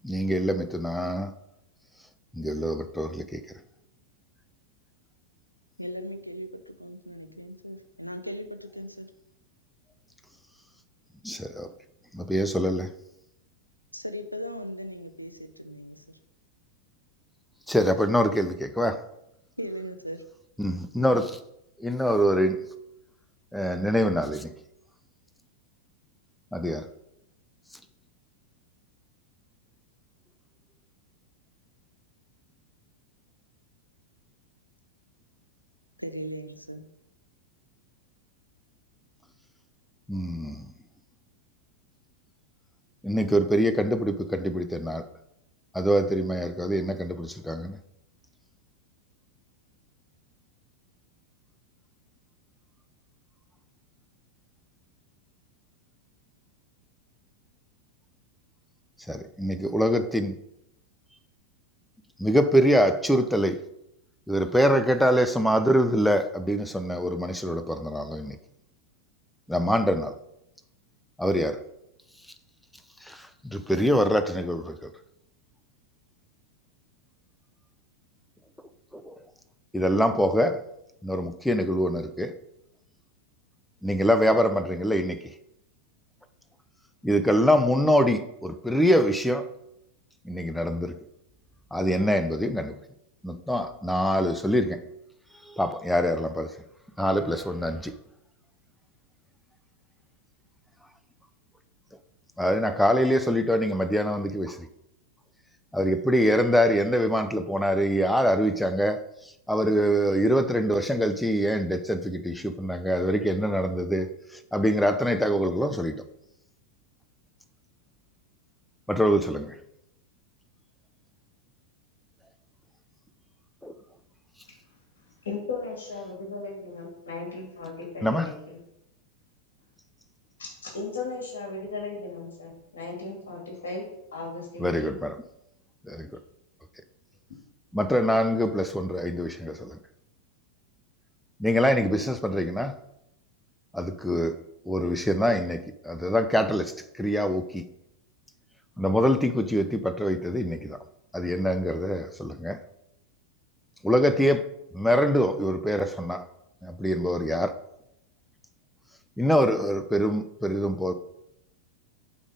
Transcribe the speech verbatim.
நீங்கள் இல்லை மித்துனா, இங்கே உள்ளவற்றவர்களை கேட்குறேன். சரி, ஓகே. அப்போ ஏன் சொல்லலை? சரி, அப்போ இன்னொரு கேள்வி கேட்கவா? ம் இன்னொரு இன்னொரு ஒரு நினைவு நாள் இன்னைக்கு. அது யார்? இன்னைக்கு ஒரு பெரிய கண்டுபிடிப்பு கண்டுபிடித்த நாள். அதுவாக தெரியுமா யாருக்காவது என்ன கண்டுபிடிச்சிருக்காங்கன்னு? சரி, இன்னைக்கு உலகத்தின் மிகப்பெரிய அச்சுறுத்தலை, இவர் பேரை கேட்டாலே சும்மா அதிர்றது இல்லை அப்படின்னு சொன்ன ஒரு மனுஷரோட பிறந்த நாளும் இன்னைக்கு, இந்த மாண்ட நாள். அவர் யார்? இன்று பெரிய வரலாற்று நிகழ்வு இருக்கார். இதெல்லாம் போக இன்னொரு முக்கிய நிகழ்வு ஒன்று இருக்கு. நீங்கள்லாம் வியாபாரம் பண்ணுறீங்கல்ல இன்னைக்கு, இதுக்கெல்லாம் முன்னோடி ஒரு பெரிய விஷயம் இன்னைக்கு நடந்திருக்கு. அது என்ன என்பதையும் கண்டுபிடிக்கும். மொத்தம் நாலு சொல்லியிருக்கேன், பார்ப்போம் யார் யாரெல்லாம் பரிசு. நாலு ப்ளஸ் ஒன்று அஞ்சு. அதாவது நான் காலையிலேயே சொல்லிட்டோம், நீங்கள் மத்தியானம் வந்துக்கு பேசுறீங்க. அவர் எப்படி இறந்தார், எந்த விமானத்தில் போனார், யார் அறிவித்தாங்க, அவர் இருபத்தி ரெண்டு வருஷம் கழித்து ஏன் டெத் சர்டிஃபிகேட் இஷ்யூ பண்ணாங்க, அது வரைக்கும் என்ன நடந்தது அப்படிங்கிற அத்தனை தகவல்களும் சொல்லிட்டோம். மற்றவர்கள் சொல்லுங்கள். என்னம்மா? இந்தோனேஷியா விடுதலை தினம் sir, nineteen forty five August. Very good madam, very good. Okay, மற்ற நான்கு ப்ளஸ் ஒன்று ஐந்து விஷயங்கள் சொல்லுங்கள். நீங்களாம் இன்றைக்கி பிஸ்னஸ் பண்ணுறீங்கன்னா அதுக்கு ஒரு விஷயந்தான் இன்றைக்கி, அதுதான் கேட்டலிஸ்ட், கிரியா ஊக்கி. அந்த முதல் தீக்குச்சி வெற்றி பற்ற வைத்தது இன்றைக்கி தான். அது என்னங்கிறத சொல்லுங்கள். உலகத்தையே மிரண்டும் இவர் பேரை சொன்னார் அப்படி என்பவர் யார்? இன்னும் ஒரு பெரும் பெரிதும் போ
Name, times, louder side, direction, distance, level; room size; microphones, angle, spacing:
voice 1, 0.0-1.3 2.3-3.4 11.2-11.7 12.1-12.9 17.7-19.0 20.6-21.4 21.8-22.7 23.5-24.5 26.5-26.9 40.1-40.7 43.0-45.1 45.7-47.8 59.1-60.4 62.2-63.6 64.3-68.4 69.5-70.2 71.2-71.6 73.0-74.9 78.9-79.2 79.7-80.7 81.0-82.3 83.8-85.3 87.0-89.5 90.2-90.9 91.7-92.8 93.2-94.8 95.4-96.5 97.0-97.9 102.4-104.7 105.7-109.0 109.5-116.1 118.9-119.6 123.6-123.7 128.0-128.3 134.6-135.1 135.8-136.2 137.7-139.8 141.4-142.8 143.7-147.6 148.8-150.8 151.1-152.6 153.8-154.5 154.7-156.3 156.6-157.6 159.2-160.9, equal, 5° left, 0.5 m, -24 dB
voice 2, 5.8-9.1 13.9-16.2 19.6-20.2 36.0-36.9, equal, 90° left, 0.5 m, -37 dB
voice 3, 125.2-128.6 130.4-135.0, left 3 dB, 60° left, 2.4 m, -36 dB
8.3 x 3.6 x 5.0 m
figure-of-eight pair, 90°, 0 cm